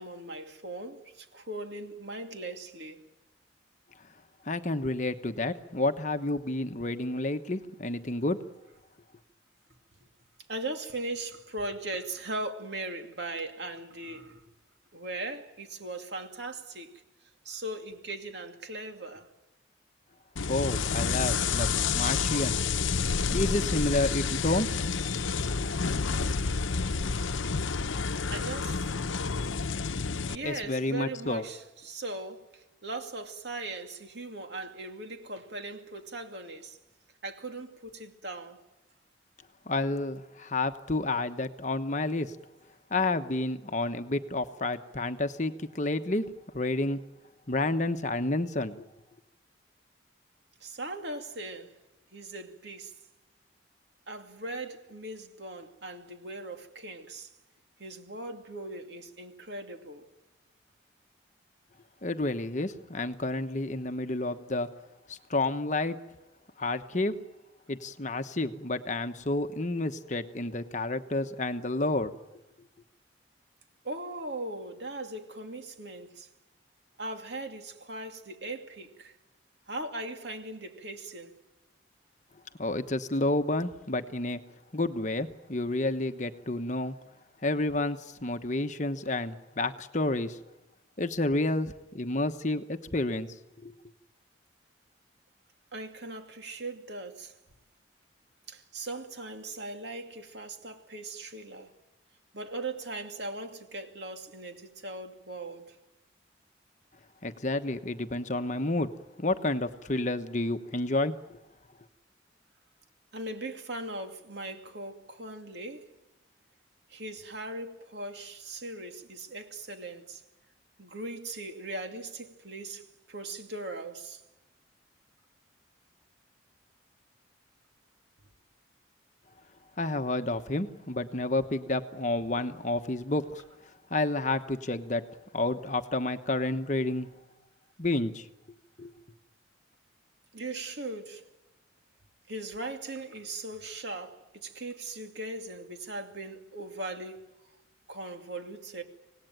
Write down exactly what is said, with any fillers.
On my phone, scrolling mindlessly. I can relate to that. What have you been reading lately? Anything good? I just finished Project Help Mary by Andy Where. It was fantastic, so engaging and clever. Oh, I love The Martian. Is it similar in tone? I just, Yes, yes, very much very much so. so. Lots of science, humor, and a really compelling protagonist. I couldn't put it down. I'll have to add that on my list. I have been on a bit of a fantasy kick lately, reading Brandon Sanderson. Sanderson is a beast. I've read Miss Bond and The Way of Kings. His world building is incredible. It really is. I'm currently in the middle of the Stormlight Archive. It's massive, but I am so invested in the characters and the lore. Oh, that's a commitment. I've heard it's quite the epic. How are you finding the pacing? Oh, it's a slow burn, but in a good way. You really get to know everyone's motivations and backstories. It's a real immersive experience. I can appreciate that. Sometimes I like a faster paced thriller, but other times I want to get lost in a detailed world. Exactly, it depends on my mood. What kind of thrillers do you enjoy? I'm a big fan of Michael Conley. His Harry Posh series is excellent. Gritty, realistic police procedurals. I have heard of him, but never picked up on one of his books. I'll have to check that out after my current reading binge. You should. His writing is so sharp, it keeps you guessing without being overly convoluted.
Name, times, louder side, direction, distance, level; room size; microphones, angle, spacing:
voice 1, 0.0-3.1 10.5-14.4 14.9-16.9 17.4-19.3 24.7-24.8 25.5-25.6 28.3-29.0 30.3-36.8 37.2-38.6 50.6-51.8 52.1-52.9 54.1-57.3 57.8-60.1 73.8-76.3 77.0-79.2 79.7-81.4 95.7-97.3 98.5-101.7 102.3-105.8 113.1-115.9 116.9-120.2 120.8-124.2 140.3-141.3 142.3-147.3 147.9-148.8, right 2 dB, 65° right, 2.5 m, -39 dB
voice 2, 4.4-8.4 20.5-22.6 23.3-24.7 30.4-31.4 39.7-42.3 42.9-46.2 46.5-47.0 47.5-48.9 62.0-64.7 65.1-66.0 66.6-67.1 67.7-72.1 82.6-84.4 84.7-86.9 87.4-90.4 91.0-93.7 107.2-108.9 109.2-111.4 129.8-135.0 135.3-137.1 137.8-138.3 138.8-138.9, left 2 dB, 40° left, 1.1 m, -30 dB
sound 1, 20.4-30.4, left 5 dB, 90° left, 0.8 m, -29 dB
26.0 x 18.5 x 9.2 m
head